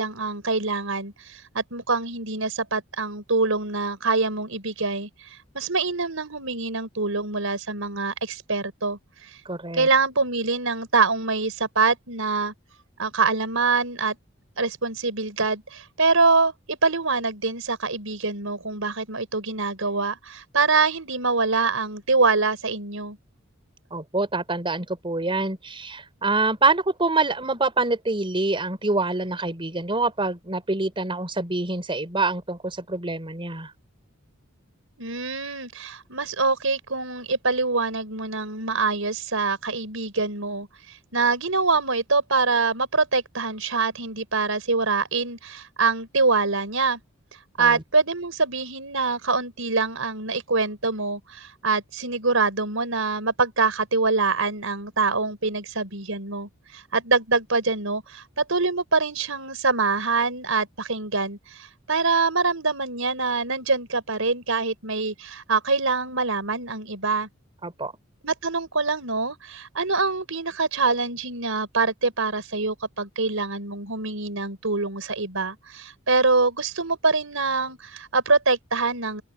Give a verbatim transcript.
lang ang kailangan at mukhang hindi na sapat ang tulong na kaya mong ibigay, mas mainam ng humingi ng tulong mula sa mga eksperto. Correct. Kailangan pumili ng taong may sapat na, ah, kaalaman at responsibilidad, pero ipaliwanag din sa kaibigan mo kung bakit mo ito ginagawa para hindi mawala ang tiwala sa inyo. Opo, tatandaan ko po 'yan. Ah, paano ko po mala mapapanatili ang tiwala ng kaibigan ko kapag napilitan akong sabihin sa iba ang tungkol sa problema niya? Hmm, mas okay kung ipaliwanag mo ng maayos sa kaibigan mo na ginawa mo ito para maprotektahan siya at hindi para sirain ang tiwala niya. At Tam puwede mong sabihin na kaunti lang ang naikwento mo at sinigurado mo na mapagkakatiwalaan ang taong pinagsabihan mo. At dagdag pa diyan 'no, patuloy mo pa rin siyang samahan at pakinggan para maramdaman niya na nandiyan ka pa rin kahit may, ah, kailangang malaman ang iba. Opo. Matanong ko lang 'no, ano ang pinaka-challenging na parte para sa'yo kapag kailangan mong humingi ng tulong sa iba, pero gusto mo pa rin ng, ah, protektahan ng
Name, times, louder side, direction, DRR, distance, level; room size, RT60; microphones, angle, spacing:
voice 1, 0.0-5.1 5.5-9.0 9.8-12.5 13.0-14.2 14.6-23.2 35.0-40.7 41.1-47.0 47.6-67.3 68.2-79.2, right 4 dB, 75° right, 5.5 m, -24 dB
voice 2, 9.4-9.9 23.9-33.7 47.6-47.8 67.6-67.9, right 3 dB, 25° right, 4.5 m, -25 dB
open air
head